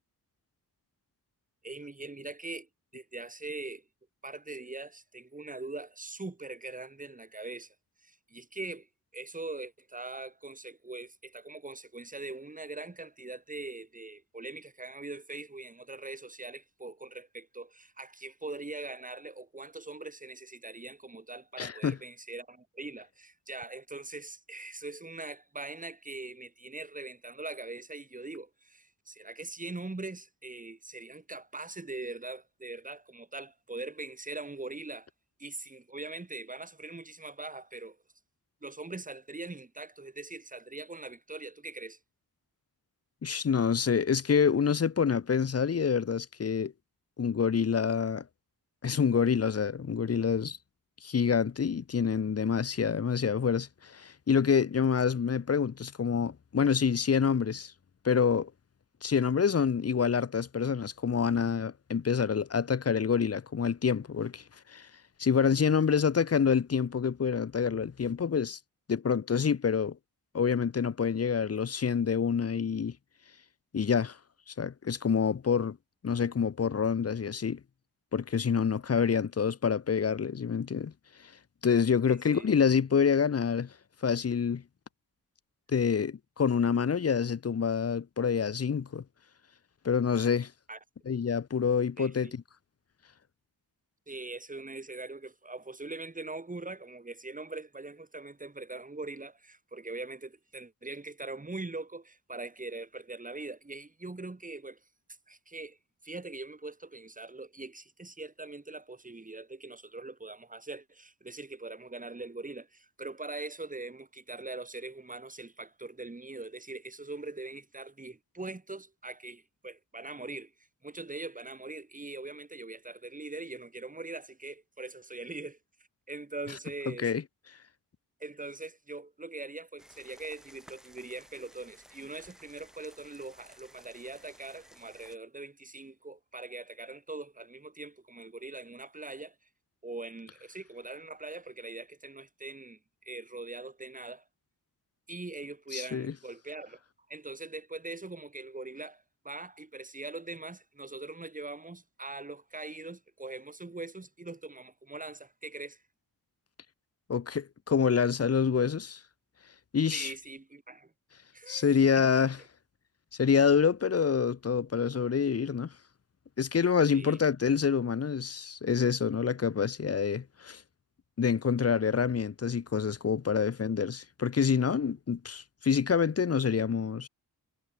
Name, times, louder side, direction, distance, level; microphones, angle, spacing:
voice 1, 1.6-3.8 4.2-7.7 8.0-8.9 9.1-35.1 35.4-38.0 38.6-42.0 79.0-79.2 82.0-82.5 90.7-90.8 92.0-92.4 94.1-104.8 105.3-105.8 106.0-120.5 120.8-125.6 126.1-127.1 128.2-139.4 139.8-144.2 145.1-146.8 147.1-155.8 159.9-160.9 161.3-162.3 166.9-167.2, right 2 dB, 20° right, 2.8 m, -42 dB
voice 2, 21.6-22.0 43.2-46.7 47.2-48.2 48.8-50.6 51.0-57.7 58.0-58.5 59.0-64.4 64.7-64.9 65.2-68.6 68.9-70.0 70.3-73.0 73.7-74.2 74.5-75.8 76.0-77.6 78.1-80.9 81.6-83.7 84.0-84.6 85.7-89.0 89.8-90.5 91.1-92.4 127.0-127.2 145.7-146.1 157.1-159.0 159.7-160.1 161.5-162.4 163.2-165.7 166.4-170.6 171.2-177.1, left 6 dB, 40° left, 0.8 m, -27 dB
sound 1, 129.8-135.2, equal, ahead, 5.6 m, -57 dB
wide cardioid pair, 125°, 39 cm